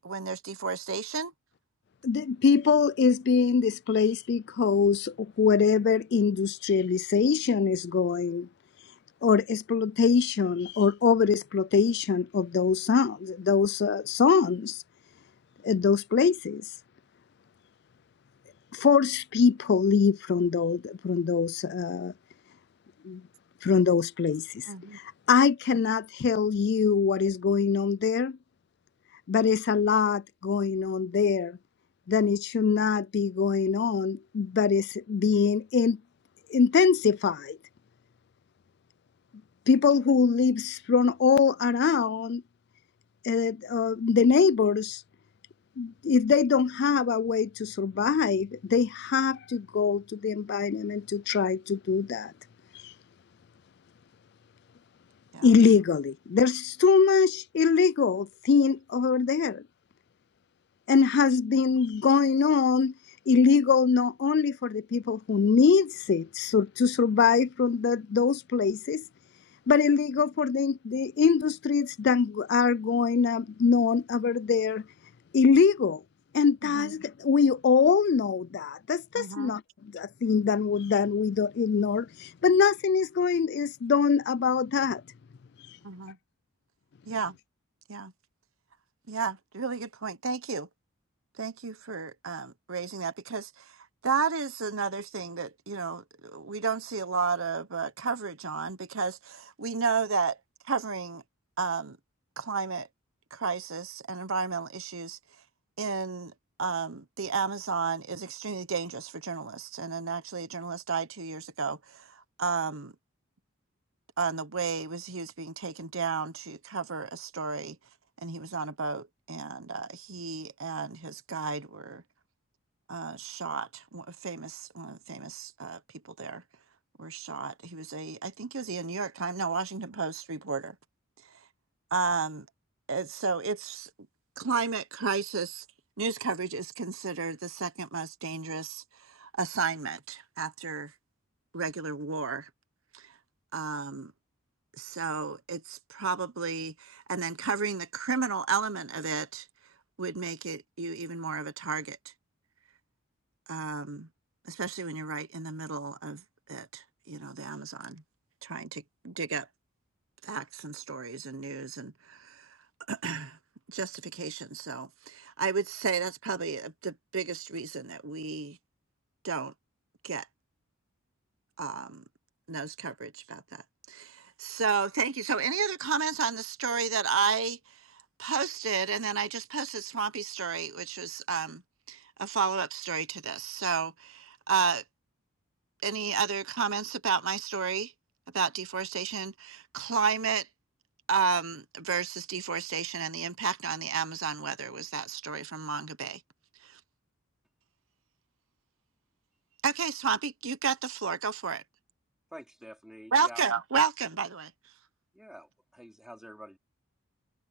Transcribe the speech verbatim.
when there's deforestation? The people is being displaced because whatever industrialization is going, or exploitation or over-exploitation of those zones, those uh, zones, uh, those places, force people leave from those from those uh, from those places. Mm-hmm. I cannot tell you what is going on there, but it's a lot going on there that it should not be going on, but it's being in, intensified. People who live from all around uh, uh, the neighbors, if they don't have a way to survive, they have to go to the environment to try to do that. Yeah. Illegally. There's too much illegal thing over there, and has been going on illegal not only for the people who needs it so to survive from the, those places, but illegal for the, the industries that are going up known over there illegal. And that's, mm-hmm. we all know that. That's that's mm-hmm. not a thing that we, that we don't ignore. But nothing is going is done about that. Mm-hmm. Yeah, yeah, yeah. Really good point. Thank you. Thank you for um, raising that, because that is another thing that, you know, we don't see a lot of uh, coverage on, because we know that covering um, climate crisis and environmental issues in um, the Amazon is extremely dangerous for journalists. And then actually a journalist died two years ago um, on the way was he was being taken down to cover a story, and he was on a boat, and uh, he and his guide were uh, shot. A famous, one of the famous uh, people there were shot. He was a, I think he was a New York Times, no, Washington Post reporter. Um, and so it's climate crisis news coverage is considered the second most dangerous assignment after regular war. Um, so it's probably, and then covering the criminal element of it would make it you even more of a target, um, especially when you're right in the middle of it, you know, the Amazon, trying to dig up facts and stories and news and justification. So I would say that's probably a, the biggest reason that we don't get um, news coverage about that. So thank you. So any other comments on the story that I posted? And then I just posted Swampy's story, which was um, a follow-up story to this. So uh, any other comments about my story about deforestation, climate um, versus deforestation and the impact on the Amazon weather was that story from Manga Bay. Okay, Swampy, you got the floor. Go for it. Thanks, Stephanie. Welcome. Yeah. Welcome, by the way. Yeah. Hey, how's everybody?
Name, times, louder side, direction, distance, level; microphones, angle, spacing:
voice 1, 0.0-1.3 24.7-25.0 55.3-55.5 76.6-76.9 79.1-79.5 85.8-86.2 87.1-87.4 87.9-88.1 89.1-90.7 91.4-93.8 94.0-100.4 100.7-101.2 101.6-102.0 102.4-102.9 103.3-105.2 105.8-106.3 106.6-112.9 114.2-117.8 118.2-122.0 122.9-125.8 126.2-126.4 127.0-130.8 131.9-132.5 132.9-133.9 134.4-135.6 136.0-140.9 141.5-142.5 142.9-143.1 143.5-144.1 144.8-149.5 150.0-152.1 153.5-154.1 154.5-156.2 156.5-158.0 158.4-159.5 160.2-162.5 162.9-163.4 163.7-168.6 169.2-169.5 170.0-170.3 171.6-172.0 172.5-173.6 173.9-177.6 177.9-181.6 181.9-184.8 185.8-187.9 188.3-190.5 191.1-196.2 196.6-196.8 199.6-201.6 203.1-204.5, right 5 dB, 75° right, 1.1 m, -32 dB
voice 2, 2.0-8.5 9.2-14.8 15.6-16.7 18.7-22.1 23.0-23.2 23.6-28.3 29.3-31.6 32.1-36.0 36.5-37.6 39.7-42.4 43.2-45.0 45.8-52.3 52.8-52.9 55.4-59.6 60.9-62.9 63.3-69.0 69.7-74.8 75.3-76.0 76.3-79.6 79.9-85.0 85.7-85.8, left 6 dB, 50° left, 0.3 m, -23 dB
voice 3, 202.3-203.4 205.1-206.6, equal, ahead, 4.4 m, -47 dB
head